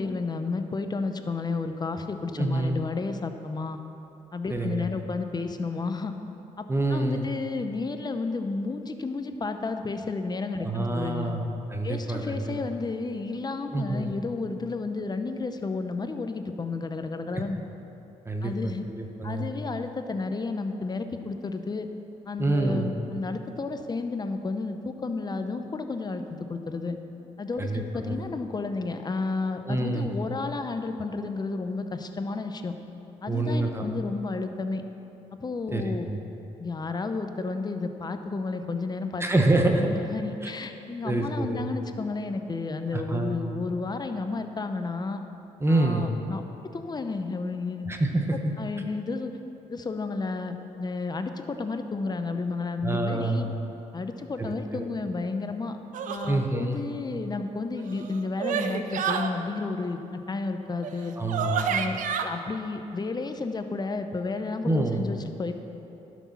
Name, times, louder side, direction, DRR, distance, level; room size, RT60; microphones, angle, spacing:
voice 1, 0.0-3.8 4.3-6.1 6.6-11.4 11.8-17.6 18.4-18.9 19.2-21.9 22.3-26.2 26.5-27.0 27.4-32.7 33.2-34.8 35.4-36.1 36.6-39.2 39.7-45.2 45.7-46.4 46.7-47.9 48.6-49.3 49.7-53.5 53.9-55.8 56.1-60.0 60.3-61.2 61.7-65.5, left 3 dB, 30° left, 7 dB, 0.8 m, -32 dB
voice 2, 2.4-2.8 4.5-4.9 6.7-7.3 10.6-12.5 13.7-14.1 18.2-18.5 18.9-19.5 22.4-22.9 27.6-28.2 29.7-30.1 33.3-33.8 35.7-36.2 39.2-39.9 40.4-40.5 41.0-41.7 42.9-43.3 45.6-46.1 47.8-48.5 52.8-53.6 54.4-54.9 56.3-56.8 61.2-61.7 64.6-65.0, right 2 dB, 20° right, 2 dB, 1.1 m, -27 dB
sound 1, 55.9-56.4 57.8-59.3 60.8-60.9 61.3-62.2, right 8 dB, 75° right, 0.6 m, -29 dB
11.5 x 6.2 x 5.9 m, 3.0 s
cardioid pair, 75°, 13 cm